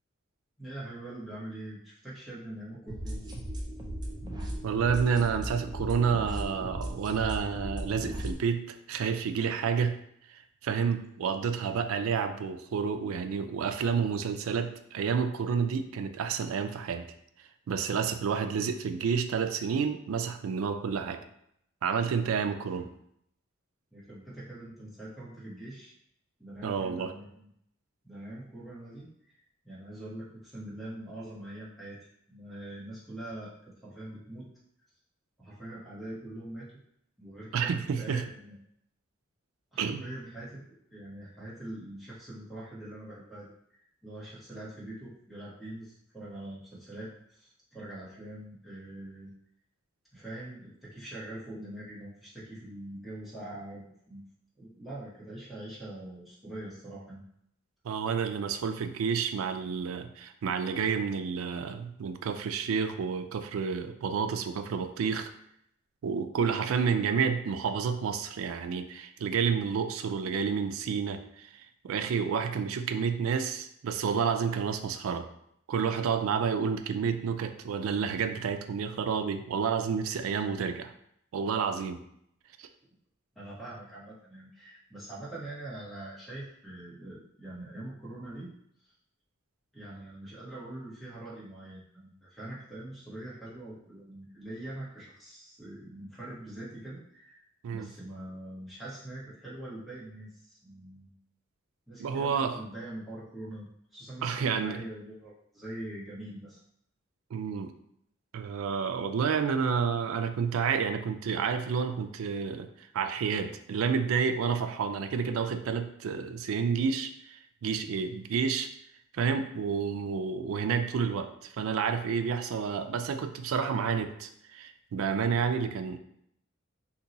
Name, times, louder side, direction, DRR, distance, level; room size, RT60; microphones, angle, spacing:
voice 1, 0.6-3.2 22.7-22.9 23.9-25.9 26.4-27.5 28.0-29.4 29.6-32.0 32.3-34.5 35.4-36.7 37.2-38.5 39.7-40.6 40.9-49.3 50.1-54.2 54.5-57.2 83.3-88.5 88.8-88.9 89.7-97.4 97.7-101.1 101.9-106.6, right 1 dB, ahead, -10 dB, 1.0 m, -43 dB
sound 1, 2.9-8.3, right 1 dB, 20° right, 0.4 m, -37 dB
voice 2, 4.6-10.0 10.3-17.1 17.7-21.2 21.8-22.9 26.6-27.1 37.5-38.2 39.8-40.1 57.8-65.3 66.0-75.3 75.7-80.9 81.3-82.0 82.6-82.7 97.6-97.9 102.0-102.6 104.2-104.8 107.3-107.7 108.3-112.7 112.9-118.7 119.1-126.0, right 6 dB, 85° right, 8 dB, 0.3 m, -30 dB
2.8 x 2.2 x 3.9 m, 0.73 s
head